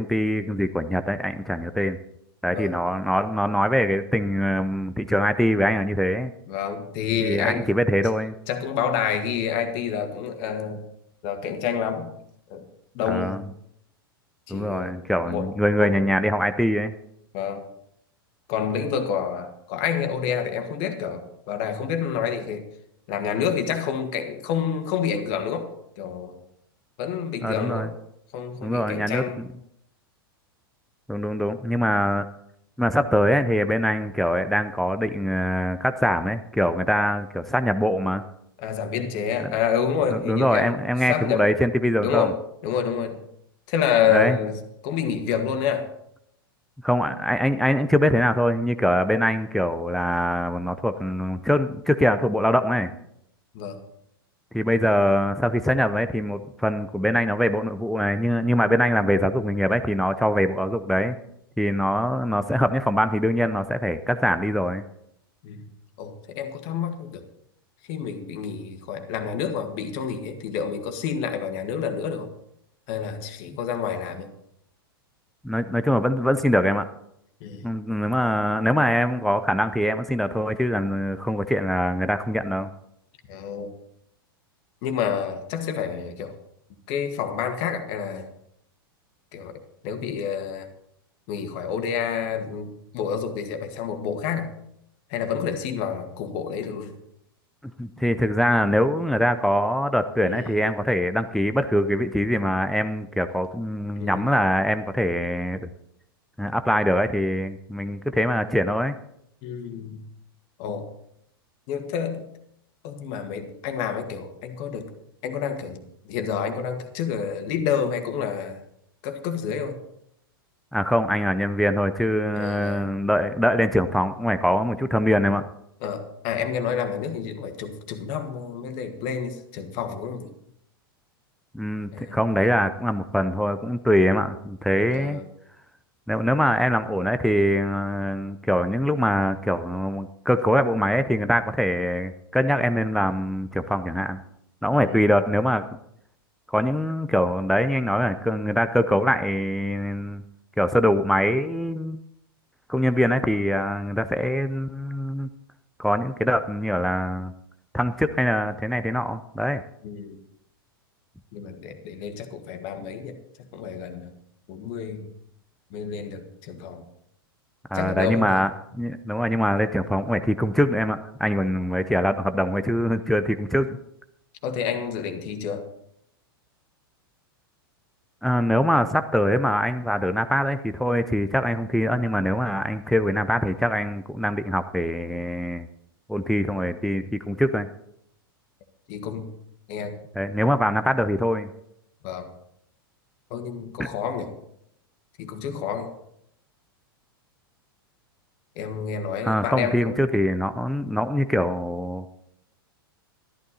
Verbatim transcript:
công ty gì của Nhật đấy, anh cũng chẳng nhớ tên. Đấy thì nó nó nó nói về cái tình ừm, thị trường i tê với anh là như thế. Vâng, thì Thì anh anh chỉ biết thế thôi. chắc cũng báo đài ghi i tê là cũng à, là cạnh tranh lắm, Ờ, đông, đúng chỉ rồi, kiểu một người người nhà một nhà đi học i tê ấy. vâng. Còn lĩnh vực của của anh ấy, o đê a thì em không biết, kiểu báo đài không biết nói gì, thì làm nhà nước thì chắc không cạnh không không bị ảnh hưởng đúng không, kiểu vẫn bình Ờ, thường đúng đúng rồi, không, không không đúng bị rồi, cạnh nhà nước, tranh. đúng đúng đúng. Nhưng mà mà sắp tới ấy, thì bên anh kiểu ấy đang có định ờ, cắt giảm ấy, kiểu người ta kiểu sát nhập bộ mà. À, giảm biên chế à, à ừ, đúng rồi, Đúng, hình đúng như rồi, em em em nghe sắp cái vụ nhập, đấy trên tivi rồi đúng rồi, không? đúng rồi, đúng rồi. Thế là Đấy, cũng bị nghỉ việc luôn nhá. không ạ, anh anh anh cũng chưa biết thế nào thôi, như kiểu là bên anh kiểu là nó thuộc trước trước kia là thuộc bộ lao động này, Vâng. thì bây giờ sau khi sát nhập ấy thì một phần của bên anh nó về bộ nội vụ này, nhưng nhưng mà bên anh làm về giáo dục nghề nghiệp ấy thì nó cho về bộ giáo dục đấy, thì nó nó sẽ hợp nhất phòng ban thì đương nhiên nó sẽ phải cắt giảm đi rồi. Ừ. Ồ, thế em có thắc mắc không, kiểu khi mình bị nghỉ khỏi làm nhà nước mà bị cho nghỉ ấy, thì liệu mình có xin lại vào nhà nước lần nữa được không, hay là chỉ có ra ngoài làm thôi? Nói nói chung là vẫn vẫn xin được em ạ. Ừ. Ừ, nếu mà nếu mà em có khả năng thì em vẫn xin được thôi, chứ làm không có chuyện là người ta không nhận đâu. Ồ. Nhưng mà chắc sẽ phải kiểu cái phòng ban khác à? Hay là kiểu nếu bị ờ, nghỉ khỏi o đê a bộ giáo dục thì sẽ phải sang một bộ khác à? Hay là vẫn có thể xin vào cùng bộ đấy được luôn? Thì thực ra là nếu người ta có đợt tuyển ấy thì em có thể đăng ký bất cứ cái vị trí gì mà em kiểu có nhắm là em có thể apply được ấy, thì mình cứ thế mà chuyển thôi ấy. Ừ. Ồ, nhưng thế ơ, nhưng mà mấy anh làm ấy, kiểu anh có được anh có đang kiểu hiện giờ anh có đang thực chức là leader hay cũng là cấp cấp dưới không? À không, anh là nhân viên thôi, chứ Ờ, đợi đợi lên trưởng phòng cũng phải có một chút thâm niên em ạ. ờ, à em nghe nói làm nhà nước thì phải chục chục năm mới để lên trưởng phòng đúng không? Ừm, thì không, đấy là cũng là một phần thôi, cũng tùy em ạ. Thế Ờ, nếu nếu mà em làm ổn đấy thì ờ, kiểu những lúc mà kiểu cơ cấu lại bộ máy ấy, thì người ta có thể cân nhắc em lên làm trưởng phòng chẳng hạn. Nó cũng phải tùy đợt, nếu mà có những kiểu đấy như anh nói là cơ- người ta cơ cấu lại kiểu sơ đồ bộ máy công nhân viên ấy, thì à, người ta sẽ có những cái đợt như là thăng chức hay là thế này thế nọ đấy. ừ. Nhưng mà để, để lên chắc cũng phải ba mấy nhỉ, chắc cũng phải gần bốn mươi mới lên được trưởng phòng, chắc À, là đấy nhưng lâu mà nhỉ. nh- đúng rồi, nhưng mà lên trưởng phòng cũng phải thi công chức nữa em ạ, anh còn mới chỉ là lao động hợp đồng thôi chứ chưa thi công chức. Có thể anh dự định thi chưa? À, nếu mà sắp tới mà anh vào được NAPAT ấy thì thôi thì chắc anh không thi nữa, nhưng mà nếu mà anh fail với NAPAT thì chắc anh cũng đang định học để ôn thi xong rồi thi thi công chức đây. Thi công nghe. Đấy, nếu mà vào NAPAT được thì thôi. Vâng. Ơ nhưng có khó không nhỉ? Thi công chức khó không? Em nghe nói À, bạn không, em thi công chức thì nó nó cũng như kiểu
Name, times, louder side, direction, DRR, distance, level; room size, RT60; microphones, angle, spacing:
voice 1, 0.0-2.0 2.4-6.3 7.2-8.3 13.1-13.4 14.5-16.9 27.4-27.9 28.6-29.2 31.1-32.3 32.8-38.2 39.4-39.5 40.1-42.3 44.1-44.4 46.8-52.9 54.5-61.2 61.6-64.8 75.4-76.9 77.6-82.7 97.8-105.7 106.4-108.9 120.7-125.5 131.5-135.2 136.1-144.2 144.6-145.6 146.5-150.2 150.6-152.0 152.7-155.3 155.8-157.3 157.7-159.6 167.7-173.8 178.2-185.7 186.1-187.7 190.2-191.5 193.8-193.9 199.2-202.1, equal, ahead, 10 dB, 0.6 m, -23 dB
voice 2, 6.5-7.7 8.5-10.8 11.2-12.2 12.5-12.6 12.9-13.5 14.5-15.0 15.3-15.5 15.8-16.0 17.3-17.6 18.5-22.7 23.1-25.7 26.0-26.4 27.0-27.9 28.3-29.4 38.6-40.8 41.1-41.4 42.0-42.4 42.6-43.2 43.7-45.9 53.5-53.8 65.4-65.6 66.0-67.2 67.9-72.3 72.9-74.3 77.4-77.6 83.3-83.7 84.8-86.3 86.9-88.3 89.3-90.7 91.3-94.5 95.1-96.9 100.2-100.6 104.0-104.3 109.4-110.0 110.6-110.9 111.7-112.2 112.8-114.9 115.2-115.8 116.1-118.6 119.0-119.8 122.3-122.8 125.8-130.3 131.9-132.2 134.8-135.2 144.7-145.0 159.8-160.2 161.3-163.1 163.5-164.1 164.5-165.1 165.7-166.8 167.7-168.4 174.4-175.6 188.9-189.3 189.7-189.9 192.0-192.3 193.3-194.3 195.2-195.9 198.6-200.1, left 7 dB, 45° left, 6 dB, 1.9 m, -28 dB
13.5 x 12.5 x 4.1 m, 0.74 s
figure-of-eight pair, 95°, 12 cm